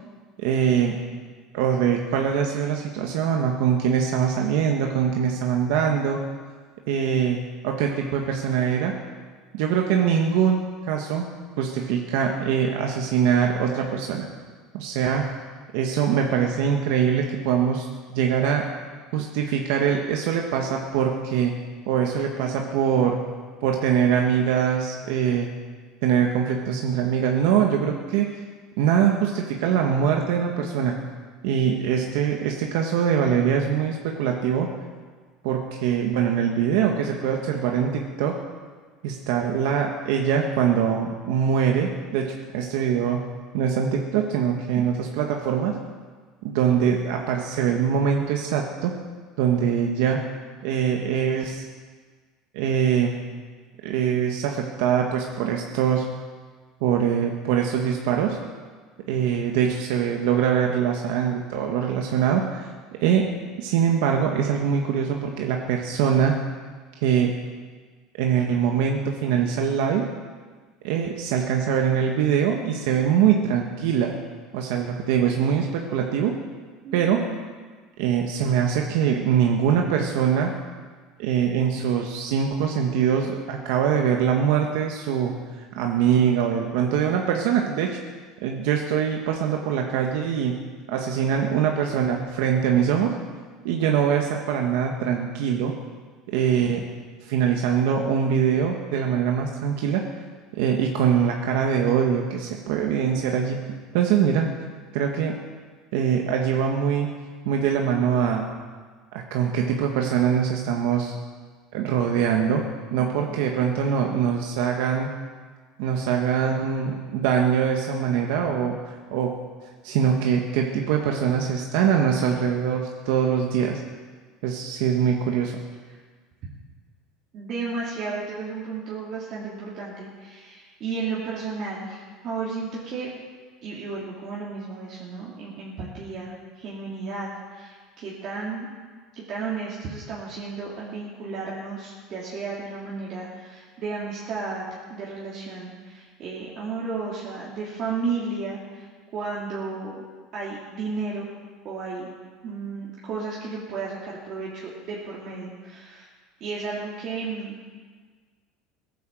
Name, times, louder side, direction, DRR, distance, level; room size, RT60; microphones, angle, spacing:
voice 1, 0.4-1.0 1.5-6.2 6.9-7.4 7.6-9.0 9.5-11.3 11.6-14.3 14.7-15.3 15.7-17.9 18.1-18.6 19.1-21.5 21.9-23.2 23.6-25.5 26.0-28.4 28.8-31.0 31.4-34.7 35.4-38.4 39.0-43.2 43.5-45.8 46.4-49.0 49.4-50.2 50.6-51.6 52.5-53.2 53.8-56.1 56.8-58.4 59.1-63.3 63.6-66.4 67.0-67.3 68.2-70.1 70.8-74.1 74.5-76.3 76.9-77.3 78.0-80.5 81.2-85.4 85.7-88.0 88.4-90.6 90.9-93.1 93.6-95.8 96.3-96.8 97.3-100.1 100.5-103.6 103.9-104.5 104.9-105.4 105.9-107.1 107.4-108.4 109.1-111.1 111.7-112.6 112.9-115.1 115.8-119.3 119.8-123.8 124.4-125.6, right 8 dB, 75° right, 1 dB, 1.5 m, -23 dB
voice 2, 76.8-77.4 127.3-133.1 133.6-138.7 139.3-148.9 149.1-150.0 150.3-151.3 151.6-152.1 152.4-156.1 156.4-157.6, right 4 dB, 45° right, -6 dB, 3.0 m, -33 dB
17.0 x 9.3 x 7.6 m, 1.5 s
cardioid pair, 145°, 0 cm